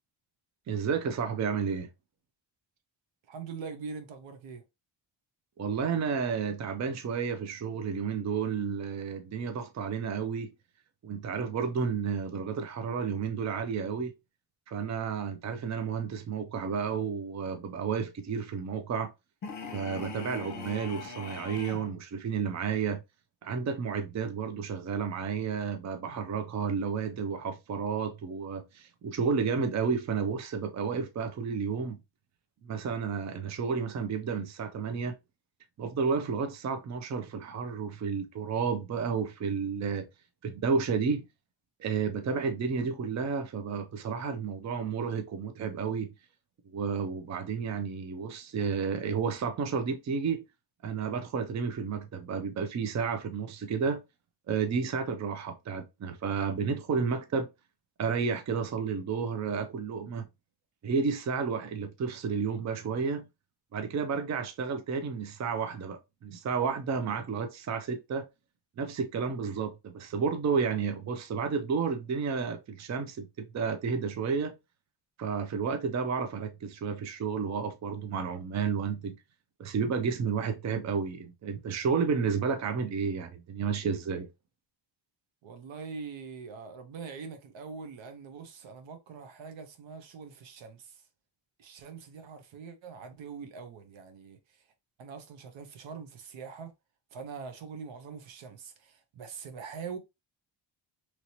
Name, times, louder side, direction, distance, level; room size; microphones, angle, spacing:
voice 1, 0.7-1.9 5.6-10.5 11.0-14.2 14.7-19.1 19.7-23.0 23.4-32.0 32.6-35.2 35.8-40.1 40.4-41.3 41.8-46.1 46.7-50.4 50.8-54.0 54.5-57.5 58.0-60.3 60.8-63.3 63.7-68.3 68.8-74.6 75.2-79.1 79.6-84.3, right 6 dB, 40° right, 0.5 m, -31 dB
voice 2, 3.3-4.6 85.4-91.0 91.6-94.7 95.0-96.7 97.1-100.0, right 5 dB, 80° right, 0.8 m, -43 dB
sound 1, 19.4-21.9, left 5 dB, 40° left, 0.7 m, -41 dB
3.0 x 2.7 x 2.9 m
cardioid pair, 125°, 46 cm